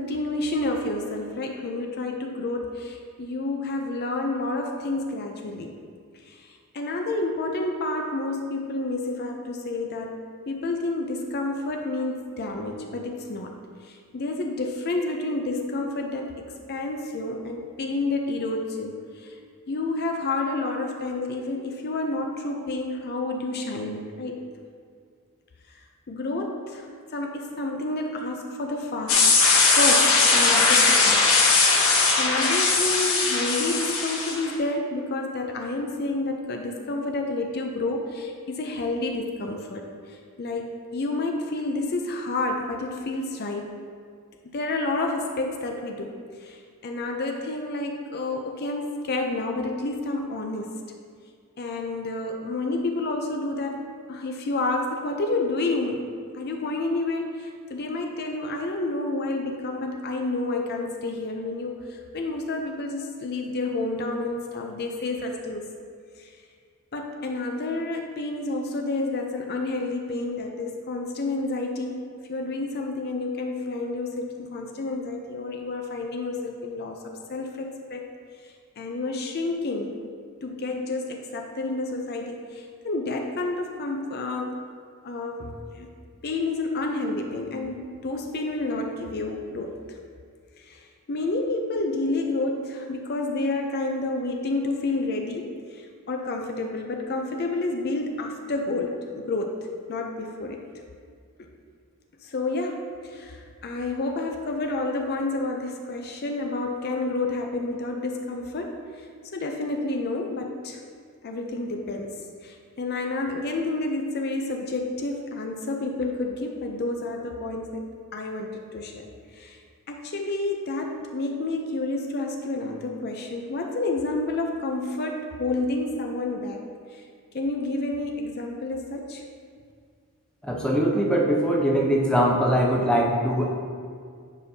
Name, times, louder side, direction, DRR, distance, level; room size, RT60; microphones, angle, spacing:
voice 1, 0.0-5.8 6.3-13.5 13.8-19.4 19.7-24.4 25.7-25.8 26.1-26.9 27.1-29.3 29.8-31.2 31.6-43.7 44.5-46.1 46.4-50.8 51.6-56.1 56.3-65.7 66.2-66.3 66.9-78.0 78.8-79.9 80.4-84.6 85.0-85.9 86.2-90.0 90.6-99.6 99.9-100.6 102.2-109.1 109.3-110.8 111.2-119.6 119.9-126.6 126.9-127.0 127.3-129.2, left 2 dB, 45° left, 2 dB, 0.5 m, -30 dB
sound 1, 29.1-34.5, left 4 dB, 65° left, 1.2 m, -19 dB
voice 2, 130.4-133.5, equal, 5° left, -2 dB, 0.6 m, -22 dB
9.1 x 5.2 x 2.7 m, 2.1 s
head